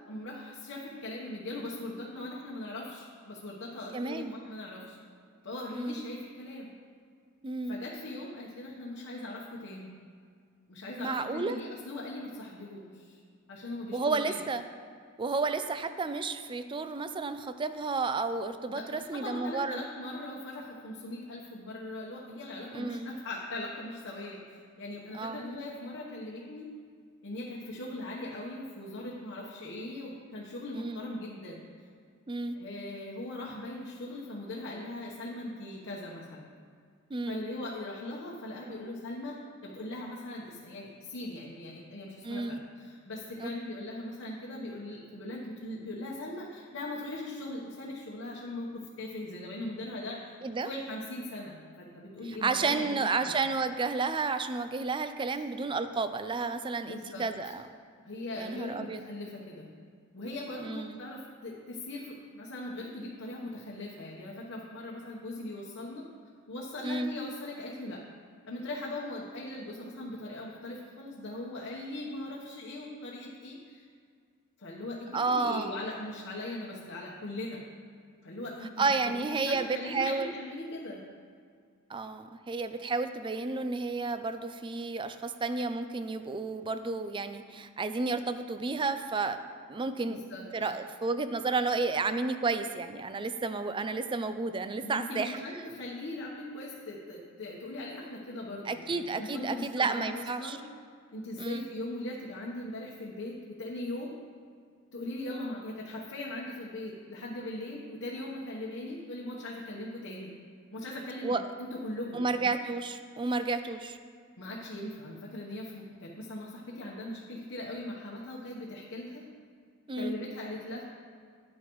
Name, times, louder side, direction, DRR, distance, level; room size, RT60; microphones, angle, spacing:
voice 1, 0.1-5.0 5.4-6.7 7.7-10.0 10.7-13.2 13.5-14.4 18.7-26.7 27.2-31.6 32.5-36.5 37.3-50.3 50.6-53.3 56.8-57.3 58.0-59.7 60.1-66.0 66.5-68.0 68.4-73.9 74.6-77.6 78.2-81.0 90.1-90.7 94.8-100.6 101.1-104.1 104.9-110.3 110.7-112.6 114.4-119.3 119.9-120.8, left 1 dB, 65° left, -4 dB, 1.1 m, -40 dB
voice 2, 3.9-4.3 5.7-6.1 7.4-7.8 11.0-11.6 13.9-14.6 15.2-19.8 22.7-23.1 25.1-25.6 30.7-31.1 32.3-32.6 37.1-37.4 42.2-42.6 43.4-43.5 50.4-50.7 52.2-57.7 58.4-59.0 60.6-61.0 66.8-67.1 75.1-75.7 78.8-80.3 81.9-89.4 89.7-90.2 90.5-95.4 98.7-100.6 101.4-101.7 111.2-111.4 112.1-114.0 119.9-120.1, right 3 dB, 25° right, 10 dB, 0.4 m, -31 dB
10.0 x 9.5 x 3.1 m, 2.1 s
head